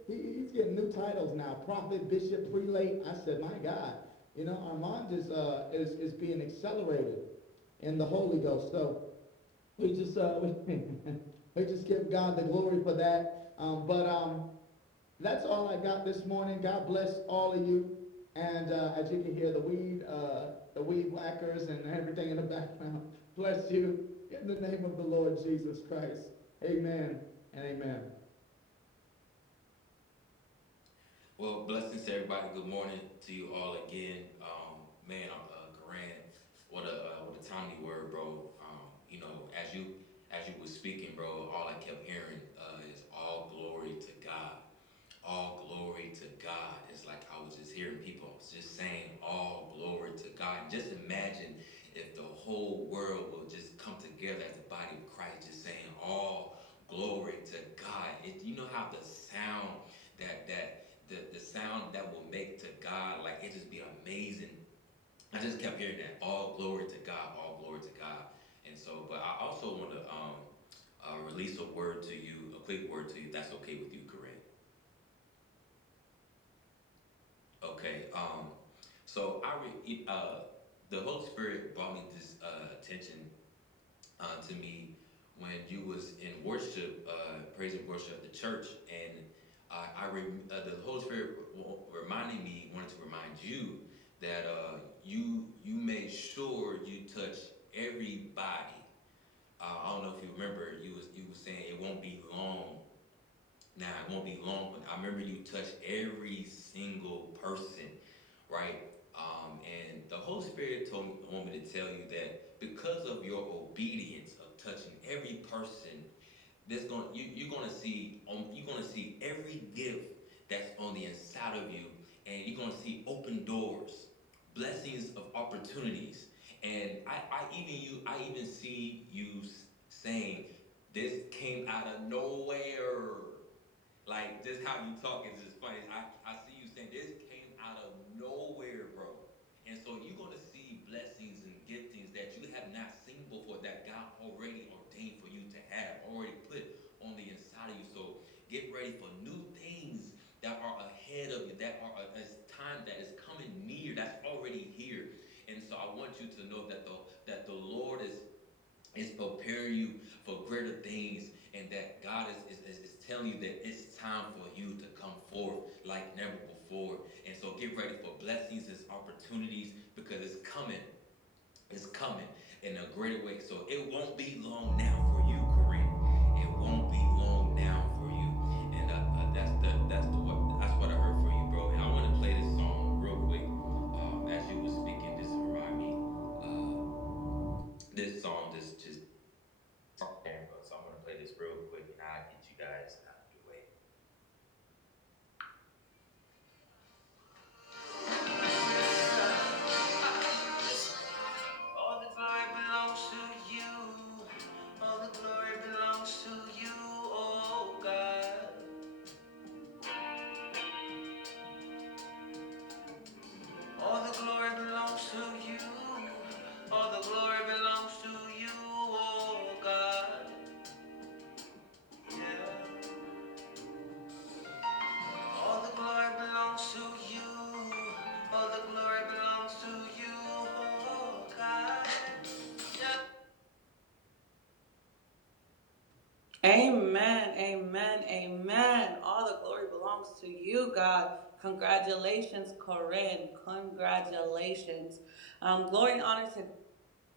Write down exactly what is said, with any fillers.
He, he's getting new titles now, prophet, bishop, prelate. I said, my God, you know, Armand is, uh, is, is being accelerated in the Holy Ghost. So we just, uh, we, we just give God the glory for that. Um, but um, that's all I got this morning. God bless all of you. And uh, as you can hear, the weed, uh, the weed whackers and everything in the background. Bless you in the name of the Lord Jesus Christ. Amen and amen. Well, blessings to everybody. Good morning to you all again. Um, man, uh, Garan, what a uh, what a timely word, bro. Um, you know, as you as you were speaking, bro, all I kept hearing uh, is all glory to God. All glory to God. It's like I was just hearing people just saying all glory to God. Just imagine if the whole world will just come together as the body of Christ, just saying all glory to God. It, you know how the sound that that the, the sound that will make to God, like it just be amazing. I just kept hearing that. All glory to God, all glory to God. And so, but I also want to um, uh, release a word to you, a quick word to you, if that's okay with you, Corinne. Okay, um, so I re, uh, the Holy Spirit brought me this uh, attention uh, to me when you was in worship, uh, praise and worship at the church, and uh, I re, uh, the Holy Spirit reminded me, wanted to remind you that uh, you you made sure you touch everybody. Uh, I don't know if you remember, you was you was saying it won't be long. Now, it won't be long, but I remember you touched every single person, right? Um, and the Holy Spirit told me, told me to tell you that because of your obedience of touching every person, there's going you you're going to see um, you're going to see every gift that's on the inside of you, and you're going to see open doors, blessings of opportunities, and I, I even you I even see you saying this came out of nowhere. Like, just how you talk is just funny. I, I see you saying this came out of nowhere, bro. And so you're going to see blessings and giftings that you have not seen before that God already ordained for you to have, already put on the inside of you. So get ready for new things that are ahead of you, that are a, a time that is coming near, that's already here. And so I want you to know that the, that the Lord is, is preparing you for greater things, and that God is, is, is telling you that it's time for you to come forth like never before. And so get ready for blessings and opportunities, because it's coming. It's coming in a greater way. So it won't be long now for you, Kareem. It won't be long now for you. And uh, uh, that's the that's the what that's what I heard for you, bro. And I want to play this song real quick. Um, as you were speaking, this remind me. Uh, this song just just. Okay, bro. So I'm gonna play this real quick, and I'll get you guys out of the way. All the glory belongs to you. All the glory belongs to you, oh God. All the glory belongs to you. All the glory belongs to you, oh God. Yeah. All the glory belongs to you. All the glory belongs to you, oh God. Yeah. Amen, amen, amen. All the glory belongs to you, God. Congratulations, Corinne. Congratulations. Um, glory and honor to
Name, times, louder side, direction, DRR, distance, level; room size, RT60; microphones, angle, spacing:
voice 1, 0.1-4.0 4.3-7.2 7.8-8.9 9.8-11.2 11.6-13.2 13.6-14.4 15.2-17.9 18.4-20.5 20.8-23.0 23.4-23.9 24.3-26.2 26.6-27.2 27.5-28.1, left 2 dB, 35° left, 5 dB, 0.3 m, -34 dB
voice 2, 31.1-39.9 40.3-44.6 45.2-64.6 65.3-70.5 70.7-74.4 77.6-80.4 80.9-83.3 84.2-84.9 85.3-89.2 89.7-98.8 99.6-102.8 103.8-108.8 109.1-112.3 112.6-124.1 124.5-129.6 129.9-130.6 130.9-133.4 134.1-139.2 139.6-158.2 158.9-170.8 171.7-183.5 183.9-186.0 186.4-186.8 187.9-189.0 190.0-193.2 193.4-193.6 196.7-233.0, left 2 dB, 80° left, 3 dB, 0.6 m, -41 dB
sound 1, 174.6-187.6, right 1 dB, 20° right, 0.6 m, -31 dB
voice 3, 236.4-241.1 241.4-246.5, right 4 dB, 70° right, 6 dB, 0.3 m, -31 dB
2.9 x 2.2 x 2.8 m, 0.87 s
head